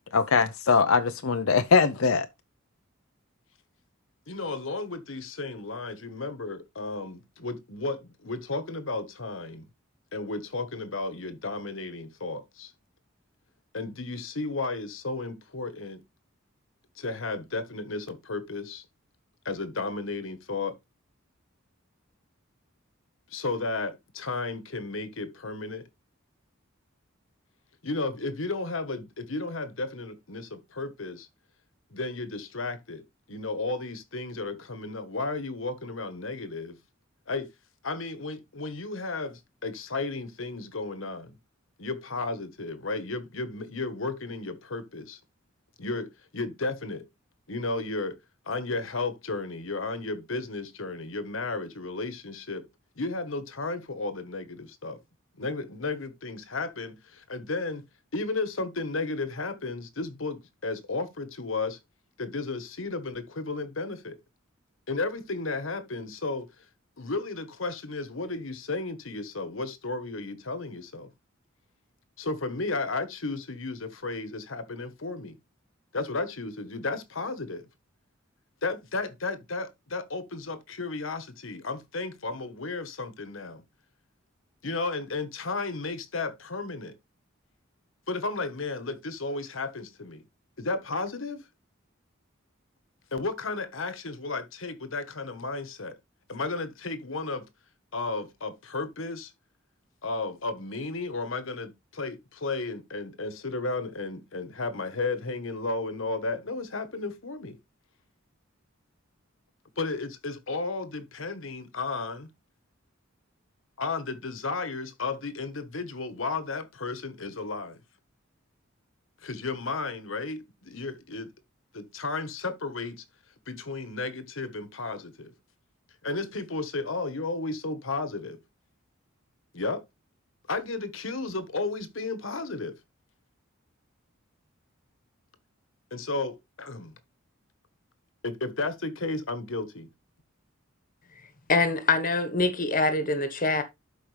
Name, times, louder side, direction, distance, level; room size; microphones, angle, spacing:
voice 1, 0.1-2.3, left 5 dB, 85° left, 0.7 m, -21 dB
voice 2, 4.3-9.7 10.1-12.7 13.7-16.0 17.0-18.8 19.4-20.8 23.3-25.9 27.8-31.3 31.9-33.0 33.3-36.8 37.3-37.5 37.8-41.4 41.8-45.2 45.8-47.0 47.5-48.2 48.4-52.7 53.0-55.0 55.4-57.8 58.1-61.8 62.2-64.1 64.9-66.5 67.0-71.1 72.2-75.4 75.9-77.7 78.6-83.6 84.6-87.0 88.1-90.2 90.6-91.4 93.1-95.9 96.3-97.5 97.9-99.3 100.0-107.6 109.8-112.3 113.8-117.8 119.2-121.3 121.7-123.0 123.5-125.3 126.0-128.4 129.5-129.8 130.5-132.8 135.9-137.0 138.2-139.9, left 3 dB, 70° left, 1.4 m, -33 dB
voice 3, 141.5-143.6, left 3 dB, 45° left, 1.3 m, -24 dB
12.0 x 5.1 x 3.3 m
head